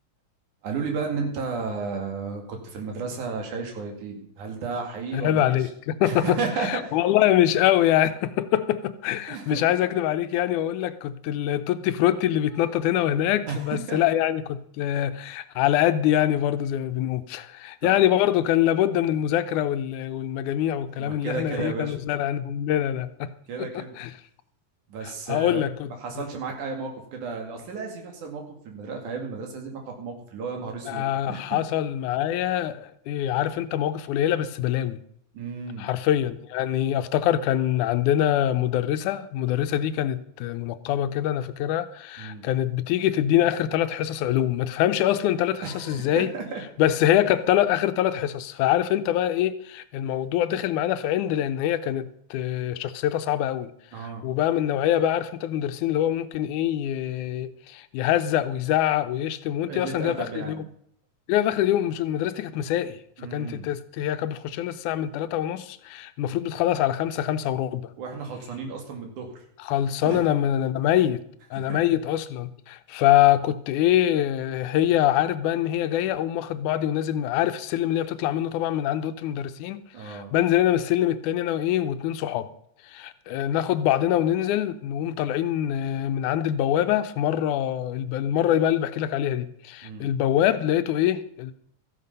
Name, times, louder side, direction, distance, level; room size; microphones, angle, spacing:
voice 1, 0.6-5.7 6.0-7.0 9.3-9.6 12.5-12.9 13.5-14.0 17.8-17.9 21.0-22.0 23.5-24.0 24.9-25.6 26.0-31.6 35.3-35.9 42.2-42.4 45.6-46.6 53.9-54.2 59.7-60.7 63.2-63.7 68.0-69.4 70.0-70.3 71.6-71.8 79.9-80.3 89.8-90.1, right 4 dB, 80° right, 3.6 m, -33 dB
voice 2, 5.1-6.4 6.7-23.3 24.0-24.1 25.3-25.9 30.9-35.0 35.8-46.3 46.8-53.7 54.2-60.6 61.3-63.0 63.3-67.9 69.7-71.2 71.5-82.5 82.9-91.5, left 12 dB, 85° left, 2.2 m, -24 dB
14.0 x 11.0 x 5.3 m
omnidirectional pair, 3.4 m